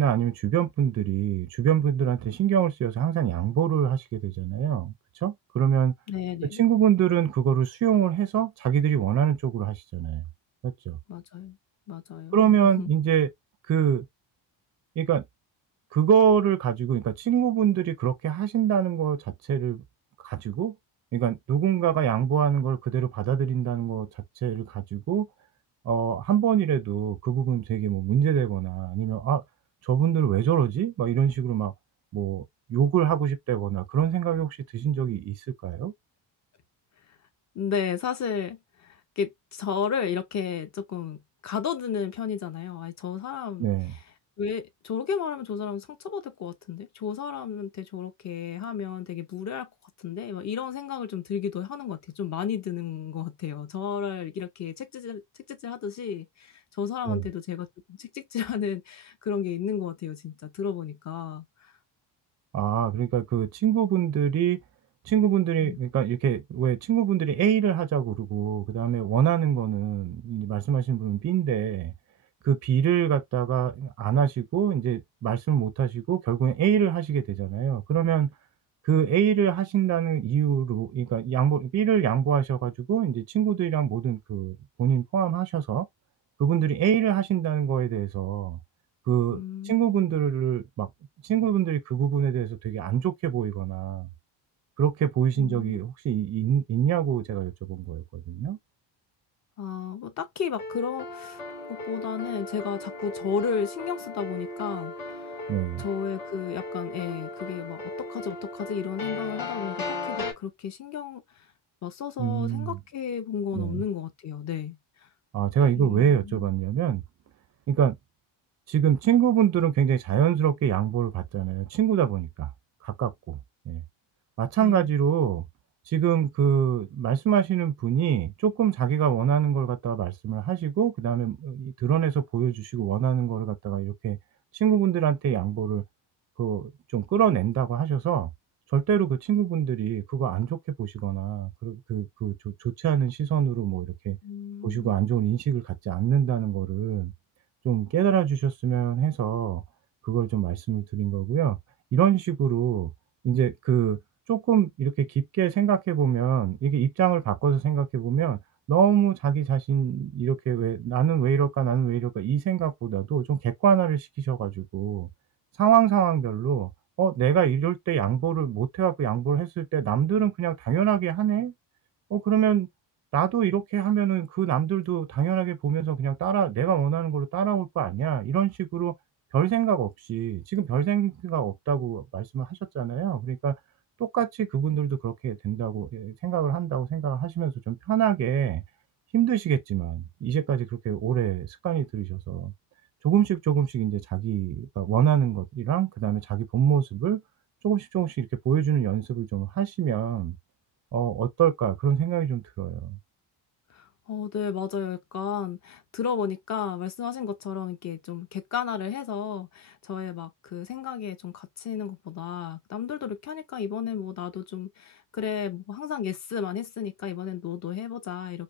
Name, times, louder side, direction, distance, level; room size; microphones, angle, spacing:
voice 1, 0.0-4.9 5.2-5.9 6.5-10.2 10.6-11.0 12.3-13.3 13.7-14.0 15.0-15.2 15.9-19.8 20.2-20.7 21.1-24.1 24.4-25.3 25.9-29.4 29.8-31.7 32.1-32.4 32.7-35.4 35.6-35.9 43.6-43.9 57.0-57.2 62.5-64.6 65.1-71.9 72.4-78.3 78.8-85.9 86.4-88.6 89.1-90.9 91.2-94.1 94.8-98.6 105.5-105.8 112.2-112.8 113.5-113.8 115.3-117.0 117.7-117.9 118.7-122.5 122.8-123.4 123.7-123.8 124.4-125.4 125.9-134.2 134.5-135.8 136.4-138.3 138.7-144.2 144.6-147.1 147.6-149.6 150.0-151.6 151.9-152.9 153.2-154.0 154.3-158.4 158.7-165.1 165.6-166.7 167.0-171.5 172.1-172.7 173.1-178.9 179.3-183.5 184.0-188.6 189.1-192.5 193.0-197.2 197.6-200.4 200.9-203.0, right 9 dB, 35° right, 0.5 m, -25 dB
voice 2, 6.1-6.6 11.1-11.6 11.9-12.9 37.5-43.7 44.4-49.7 50.0-55.2 55.5-61.4 65.6-65.8 89.3-90.1 95.4-95.8 99.6-101.4 101.7-105.2 105.8-111.2 111.8-114.8 115.8-116.5 124.6-124.9 144.2-145.0 203.7-218.4, left 7 dB, 35° left, 0.8 m, -33 dB
sound 1, 100.6-110.3, left 2 dB, 70° left, 2.2 m, -37 dB
5.1 x 2.1 x 2.6 m
cardioid pair, 155°, 46 cm